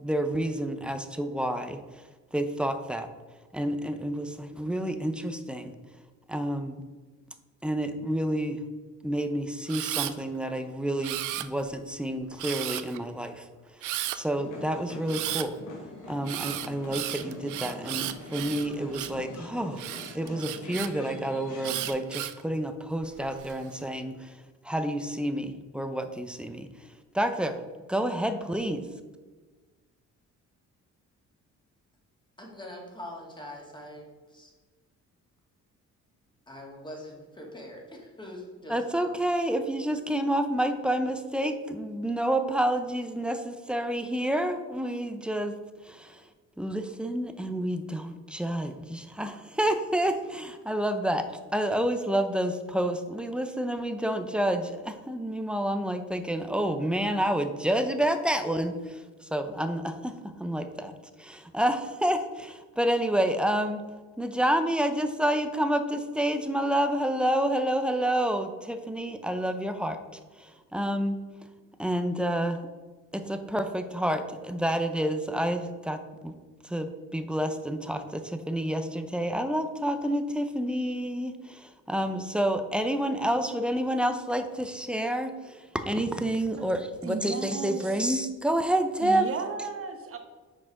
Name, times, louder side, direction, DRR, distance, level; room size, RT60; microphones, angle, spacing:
voice 1, 0.0-1.8 2.3-3.1 3.5-5.7 6.3-6.8 7.6-8.6 9.0-13.4 14.1-15.6 16.1-18.1 18.3-19.9 20.1-24.4 24.6-26.7 27.1-27.6 27.9-28.8 38.7-45.5 45.8-46.2 46.6-51.2 51.5-59.0 59.3-60.1 60.4-60.9 61.2-63.8 64.2-70.0 70.4-71.2 71.8-72.6 73.1-76.3 76.6-89.3, right 1 dB, 5° right, 7 dB, 0.7 m, -29 dB
Camera, 9.7-10.1 11.0-11.8 12.4-13.0 13.8-14.2 15.1-15.5 16.3-19.2 19.8-20.9 21.6-22.4 23.0-23.5, right 14 dB, 85° right, 0.5 m, -34 dB
sound 1, 14.3-21.9, left 2 dB, 85° left, 1.8 m, -44 dB
voice 2, 32.4-34.5 36.5-39.1, left 1 dB, 15° left, -1 dB, 2.2 m, -43 dB
voice 3, 87.0-88.1 89.0-90.2, right 4 dB, 45° right, 6 dB, 1.2 m, -34 dB
6.2 x 4.7 x 6.0 m, 1.3 s
cardioid pair, 90°, 30 cm